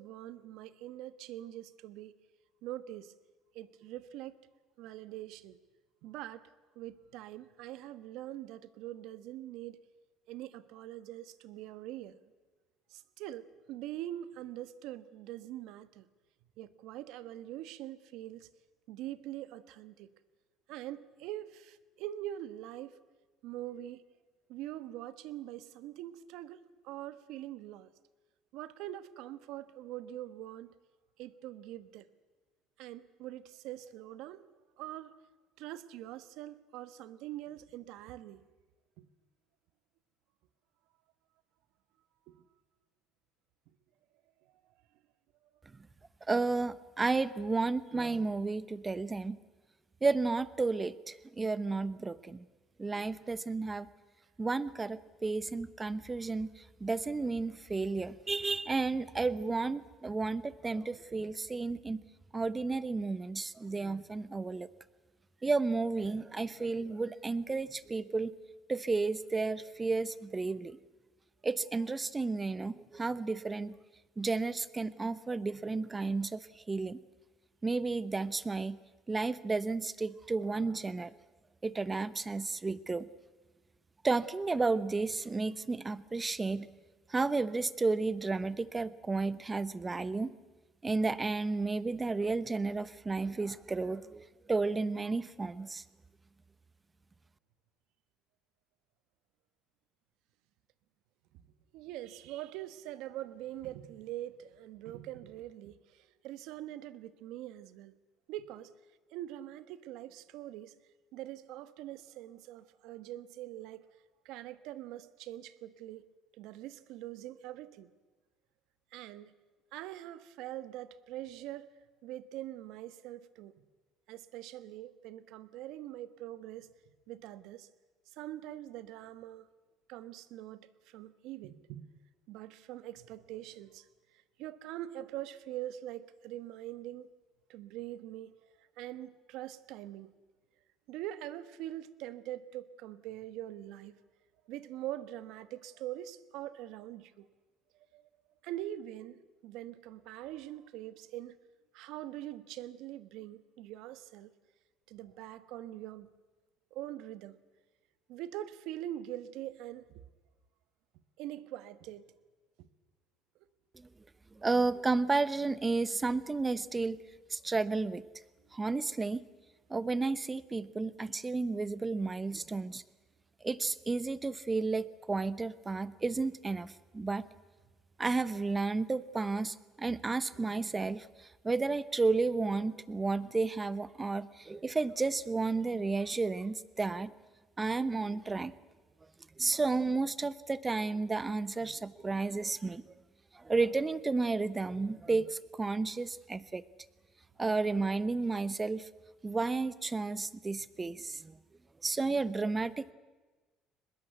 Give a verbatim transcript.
want my inner changes to be noticed. It reflect validation. But with time, I have learned that growth doesn't need any apologies to be a real. Still, being understood doesn't matter. A quiet evolution feels deeply authentic. And if in your life movie you're watching by something struggle or feeling lost, what kind of comfort would you want it to give them? And would it say slow down or trust yourself or something else entirely? Uh, I'd want my movie to tell them, you're not too late, you're not broken. Life doesn't have one correct pace, and confusion doesn't mean failure. And I'd want, wanted them to feel seen in ordinary moments they often overlook. Your movie, I feel, would encourage people to face their fears bravely. It's interesting, you know, how different genres can offer different kinds of healing. Maybe that's why life doesn't stick to one genre, it adapts as we grow. Talking about this makes me appreciate how every story, dramatic or quiet, has value. In the end, maybe the real genre of life is growth, told in many forms. Yes, what you said about being at late and broken rarely resonated with me as well. Because in dramatic life stories, there is often a sense of urgency like character must change quickly to the risk losing everything. And I have felt that pressure within myself too, especially when comparing my progress with others. Sometimes the drama comes not from event, but from expectations. Your calm approach feels like reminding to breathe me and trust timing. Do you ever feel tempted to compare your life with more dramatic stories all around you? And even when comparison creeps in, how do you gently bring yourself to the back on your own rhythm without feeling guilty and inequated? Uh, comparison is something I still struggle with. Honestly, uh, when I see people achieving visible milestones, it's easy to feel like quieter path isn't enough. But I have learned to pause and ask myself whether I truly want what they have or if I just want the reassurance that I am on track. So, most of the time, the answer surprises me. Returning to my rhythm takes conscious effect, uh, reminding myself why I chose this pace. So, a dramatic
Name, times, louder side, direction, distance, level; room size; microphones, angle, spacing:
voice 1, 0.0-2.1 2.6-3.1 3.5-4.4 4.8-5.6 6.0-6.5 6.7-9.8 10.3-12.2 12.9-16.1 16.6-18.5 18.9-20.1 20.7-23.0 23.4-24.0 24.5-27.9 28.5-30.7 31.2-32.1 32.8-34.4 34.8-35.2 35.6-38.4 39.0-39.1 42.3-42.4 44.4-44.5 86.2-86.3 101.3-101.5 101.7-107.9 108.3-108.7 109.1-110.7 111.1-113.8 114.2-116.0 116.3-117.9 118.9-119.3 119.7-121.7 122.0-123.5 124.1-126.7 127.1-127.7 128.2-129.5 129.9-132.0 132.3-133.9 134.4-137.1 137.5-140.1 140.9-143.9 144.5-147.3 147.9-148.1 148.4-151.4 151.7-154.3 154.9-156.1 156.7-157.4 158.1-160.0 161.2-162.0 162.6-162.7, right 13 dB, 75° right, 1.2 m, -43 dB
voice 2, 46.3-49.4 50.0-52.4 52.8-53.9 54.4-62.0 62.3-64.7 65.4-68.3 68.7-70.8 71.4-73.8 74.2-77.0 77.6-78.8 79.1-81.1 81.6-83.1 84.0-86.7 87.1-90.3 90.8-95.8 163.7-163.9 164.4-167.0 167.3-168.0 168.5-169.2 169.7-172.8 173.4-177.2 178.0-187.1 187.6-188.5 189.4-192.9 193.3-196.6 197.4-198.9 199.2-201.3 201.8-202.9, right 3 dB, 20° right, 0.9 m, -32 dB
23.5 x 20.5 x 8.1 m
cardioid pair, 115°, 0 cm